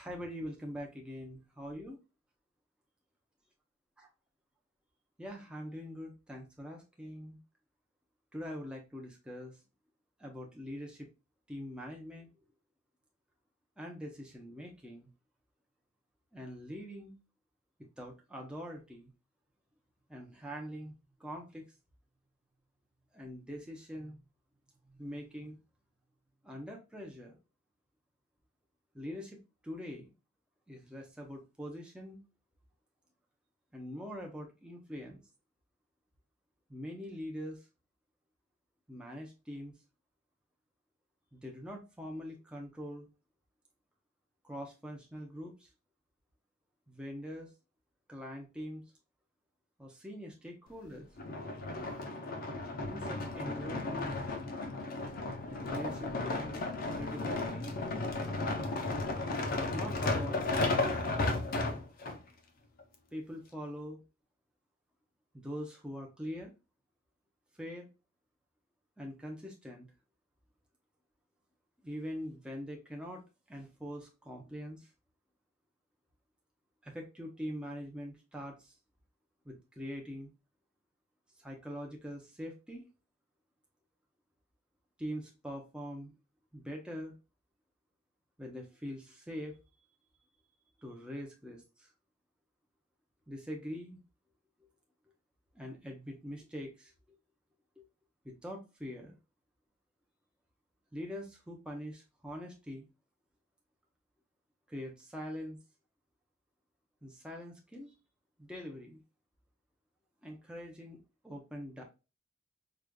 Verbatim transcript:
Hi, buddy. Welcome back again. How are you? Yeah, I'm doing good. Thanks for asking. Today, I would like to discuss about leadership, team management, and decision making, and leading without authority, and handling conflicts and decision making under pressure. Leadership today is less about position and more about influence. Many leaders manage teams. They do not formally control cross functional groups, vendors, client teams, or senior stakeholders. In such environments, leadership becomes not about people follow those who are clear, fair, and consistent, even when they cannot enforce compliance. Effective team management starts with creating psychological safety. Teams perform better when they feel safe to raise risks, disagree, and admit mistakes without fear. Leaders who punish honesty create silence, and silence kills delivery, encouraging open dialogue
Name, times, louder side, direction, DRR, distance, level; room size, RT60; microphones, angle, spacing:
voice 1, 0.0-2.0 4.0-4.1 5.2-7.4 8.3-9.6 10.2-11.1 11.5-12.3 13.8-15.1 16.3-17.2 18.0-19.1 20.1-20.9 21.2-21.7 23.1-24.2 24.9-25.6 26.4-27.4 28.9-30.1 30.7-32.2 33.7-35.2 36.7-37.7 38.9-39.7 41.3-43.1 44.4-45.7 46.9-47.5 48.1-48.9 49.8-51.1 52.9-54.1 55.7-56.6 57.0-57.7 59.7-60.7 63.1-64.0 65.3-66.5 67.6-67.9 69.0-69.9 71.8-73.2 73.5-74.9 76.8-78.7 79.5-80.3 81.4-82.8 85.0-86.1 86.5-87.1 88.4-89.6 90.8-91.9 93.3-94.0 95.6-96.9 97.8-97.9 98.2-99.1 100.9-102.9 104.7-105.6 107.0-107.9 108.4-109.0 110.2-111.0 111.2-111.8, equal, 5° right, -1 dB, 0.6 m, -43 dB
sound 1, 51.2-62.2 62.8-62.9, left 2 dB, 45° left, 0.6 m, -34 dB
4.8 x 2.4 x 2.2 m, 0.28 s
head